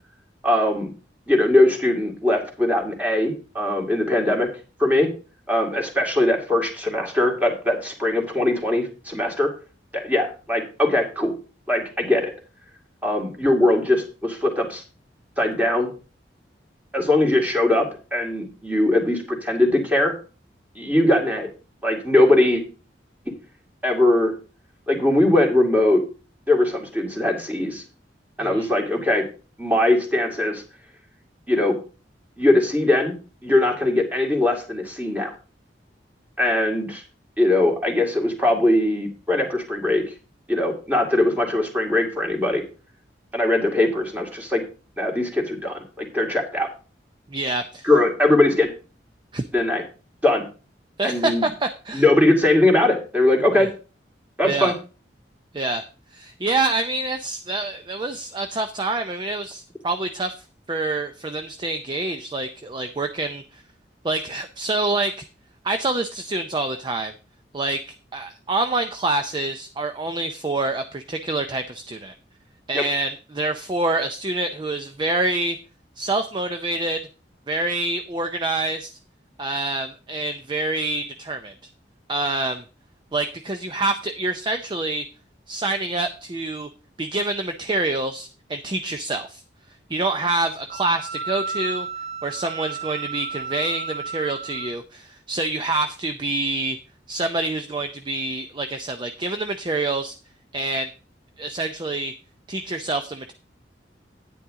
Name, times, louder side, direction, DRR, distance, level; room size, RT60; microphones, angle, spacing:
voice 1, 0.4-0.9 1.3-4.5 4.8-5.1 5.5-9.5 9.9-11.3 11.7-12.3 13.0-14.8 15.4-15.9 16.9-20.1 20.8-21.5 21.8-22.6 23.8-24.3 24.9-26.0 26.5-27.8 28.4-29.2 29.6-30.6 31.5-31.8 32.4-33.2 33.4-35.3 36.4-37.0 37.4-40.0 40.5-42.6 43.3-44.6 45.0-46.7 47.8-48.7 49.5-49.8 50.2-50.4 51.0-51.5 51.9-53.7 54.4-54.7 72.7-72.8, left 1 dB, 10° right, 1 dB, 2.3 m, -20 dB
voice 2, 47.3-47.9 49.3-49.4 51.0-52.0 53.5-53.7 54.4-54.7 55.5-55.8 56.1-60.3 60.7-63.6 64.0-65.2 65.6-67.1 67.5-72.1 72.7-75.6 76.0-77.0 77.5-78.9 79.4-81.5 82.1-82.6 83.1-85.0 85.5-86.7 87.0-89.4 89.9-91.9 92.2-96.8 97.1-100.1 100.5-100.9 101.4-102.1 102.5-103.3, right 2 dB, 25° right, 8 dB, 0.5 m, -26 dB
Wind instrument woodwind instrument, 90.7-94.7, right 5 dB, 60° right, 0.9 m, -32 dB
9.7 x 9.5 x 3.7 m, 0.35 s
head